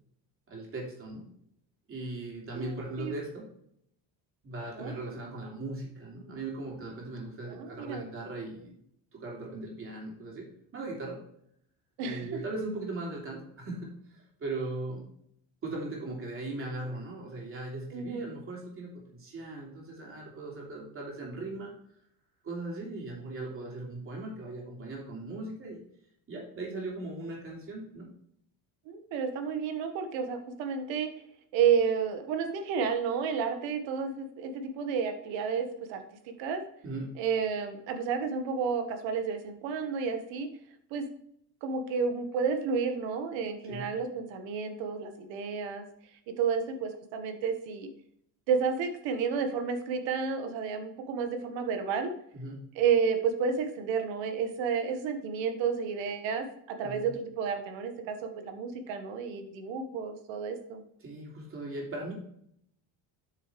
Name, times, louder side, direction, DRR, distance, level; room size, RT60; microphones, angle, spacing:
voice 1, 0.5-1.2 1.9-3.4 4.4-8.7 9.1-10.4 10.7-11.2 12.0-15.0 15.6-21.7 22.4-25.8 26.3-28.1 36.8-37.1 43.7-43.8 52.3-52.6 56.8-57.1 61.0-62.1, right 2 dB, 30° right, -2 dB, 3.1 m, -38 dB
voice 2, 2.5-3.1 4.8-5.0 7.5-8.1 12.0-12.4 17.9-18.3 28.9-31.1 31.5-36.6 37.2-40.5 40.9-41.1 41.6-45.9 46.3-47.9 48.5-52.1 52.8-60.8, right 6 dB, 80° right, 7 dB, 1.6 m, -31 dB
8.5 x 6.4 x 3.3 m, 0.70 s
cardioid pair, 160°, 44 cm